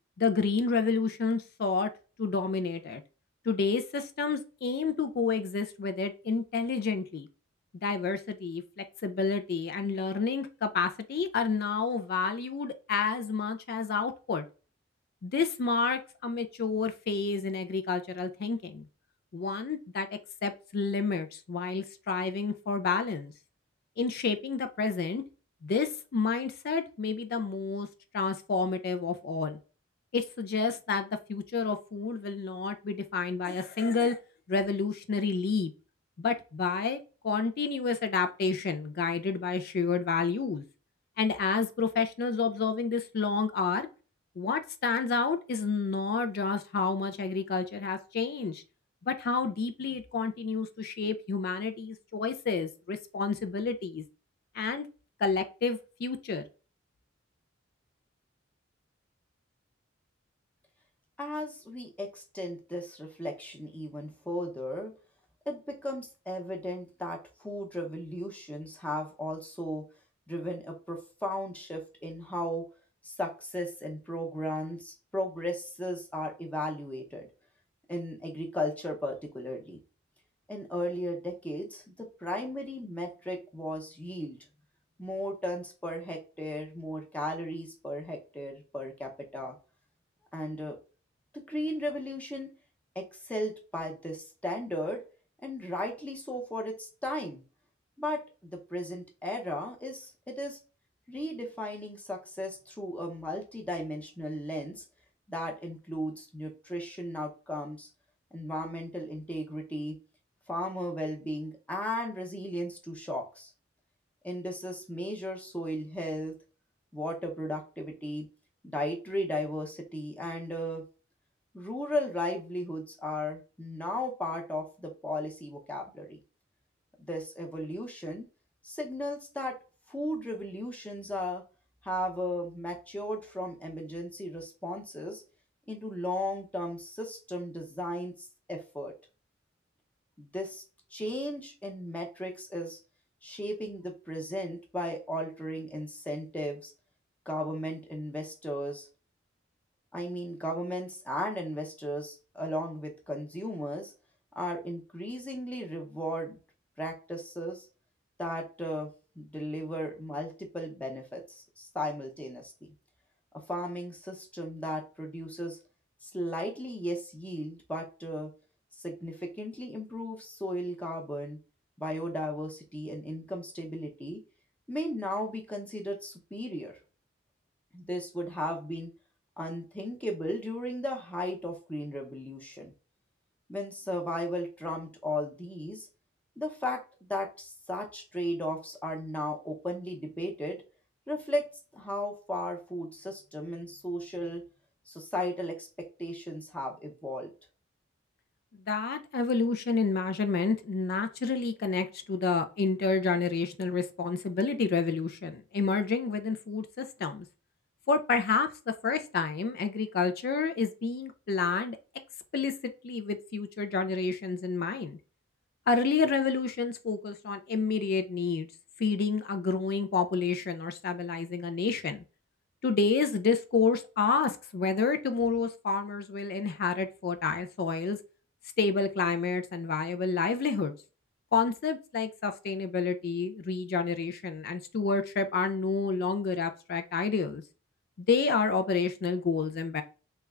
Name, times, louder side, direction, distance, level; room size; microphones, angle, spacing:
voice 1, 0.2-1.9 2.2-3.0 3.5-7.3 7.8-14.4 15.2-18.8 19.3-20.1 20.4-23.3 24.0-25.2 25.6-27.9 28.1-29.6 30.1-34.2 34.5-35.7 36.2-40.6 41.2-43.9 44.4-48.6 49.0-54.0 54.5-54.9 55.2-56.4 198.7-207.3 207.9-211.8 212.3-212.5 212.8-215.0 215.7-218.5 218.8-222.0 222.6-228.0 228.6-230.7 231.3-237.4 238.0-239.8, left 5 dB, 55° left, 0.4 m, -29 dB
voice 2, 61.2-64.9 65.5-69.9 70.3-72.6 73.0-77.3 77.9-79.8 80.5-84.4 85.0-89.5 90.3-90.8 91.3-92.5 92.9-95.0 95.4-97.4 98.0-100.6 101.1-104.8 105.3-107.9 108.3-110.0 110.5-113.5 114.2-116.3 116.9-118.3 118.6-120.8 121.5-126.2 127.0-128.3 128.6-129.6 129.9-131.4 131.8-135.2 135.7-138.9 140.2-140.6 140.9-142.8 143.2-146.7 147.3-148.9 149.9-153.9 154.4-156.4 156.8-157.7 158.2-158.9 159.2-162.7 163.5-165.6 166.0-168.3 168.8-171.4 171.8-174.2 174.7-176.8 177.7-178.9 179.4-182.7 183.5-185.9 186.4-190.6 191.1-191.5 191.7-194.4 194.9-197.3, left 1 dB, 10° left, 0.6 m, -35 dB
3.3 x 3.2 x 2.3 m
head